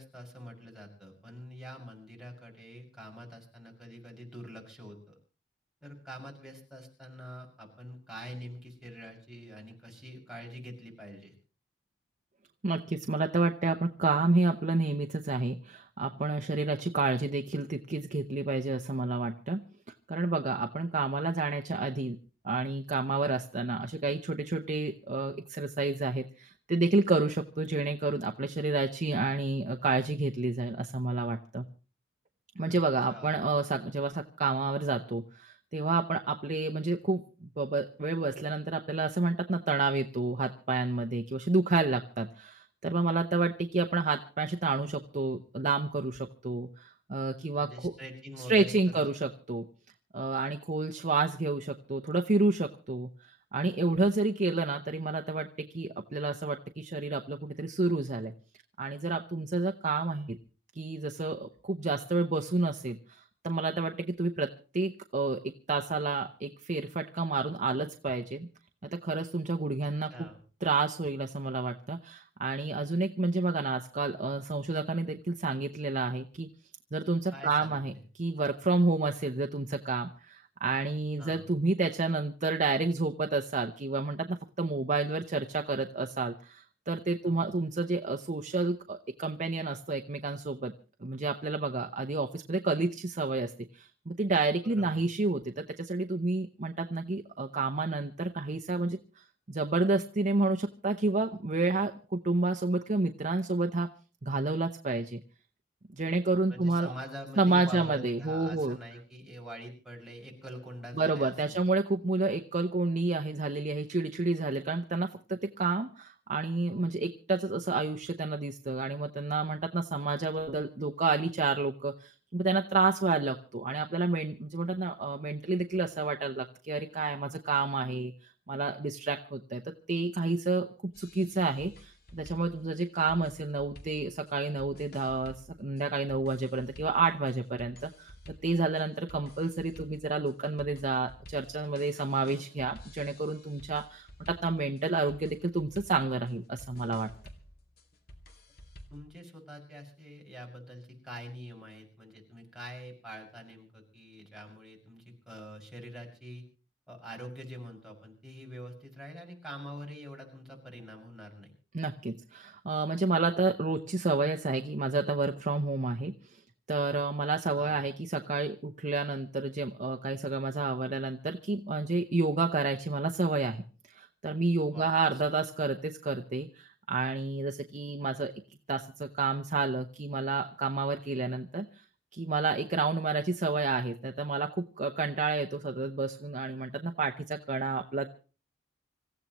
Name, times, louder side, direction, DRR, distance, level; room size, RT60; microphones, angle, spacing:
voice 1, 0.0-5.2 5.8-11.3 32.7-32.8 33.1-33.3 47.6-49.0 70.1-70.4 77.3-78.0 81.2-81.5 94.6-95.0 106.5-111.6 148.9-156.5 156.9-161.5 167.5-167.8 174.7-175.1, equal, 5° right, -2 dB, 6.3 m, -45 dB
voice 2, 12.6-19.6 20.1-22.2 22.4-31.6 32.6-47.9 48.4-49.6 50.1-58.3 58.8-60.4 60.7-68.5 68.8-70.3 70.6-76.5 76.9-90.7 91.0-99.0 99.5-103.9 104.2-105.2 105.9-106.9 107.4-108.8 110.9-147.1 161.7-166.4 166.7-173.6 173.9-178.3 178.7-181.8 182.1-188.3, right 3 dB, 45° right, 6 dB, 0.8 m, -30 dB
sound 1, 130.9-149.1, equal, 60° left, 2.3 m, -52 dB
26.5 x 15.0 x 3.1 m, 0.35 s
head